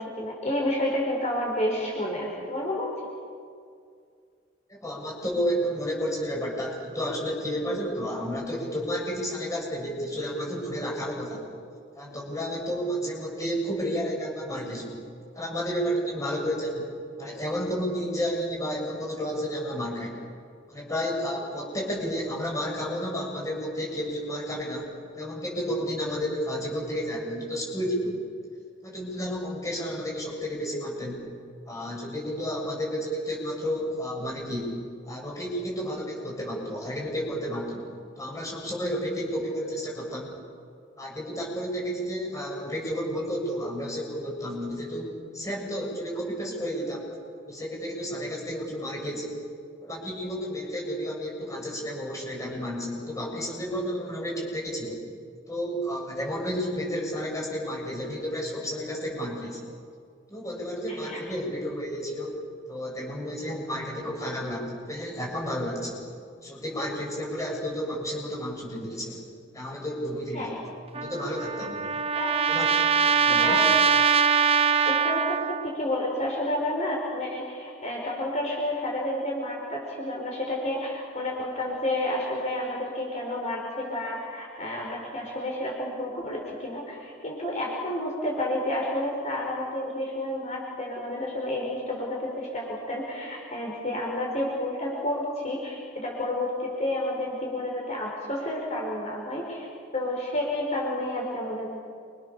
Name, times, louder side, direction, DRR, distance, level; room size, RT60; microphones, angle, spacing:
voice 1, 0.0-2.9 60.9-61.2 70.3-70.6 72.1-72.3 73.4-73.7 74.9-99.7 99.9-101.7, left 1 dB, 40° left, -2 dB, 5.3 m, -30 dB
voice 2, 4.7-11.4 12.0-14.9 15.3-16.9 17.2-20.2 20.7-24.9 25.1-28.2 28.8-31.2 31.7-34.7 35.1-37.8 38.2-40.3 41.0-47.1 47.5-49.4 49.8-55.0 55.5-59.6 60.3-66.0 66.4-69.2 69.5-70.5 70.9-71.8 72.5-72.8 73.3-73.6, equal, 20° left, -2 dB, 7.8 m, -31 dB
Trumpet, 70.9-75.8, right 6 dB, 30° right, 0.7 m, -23 dB
29.0 x 26.0 x 7.1 m, 2.2 s
head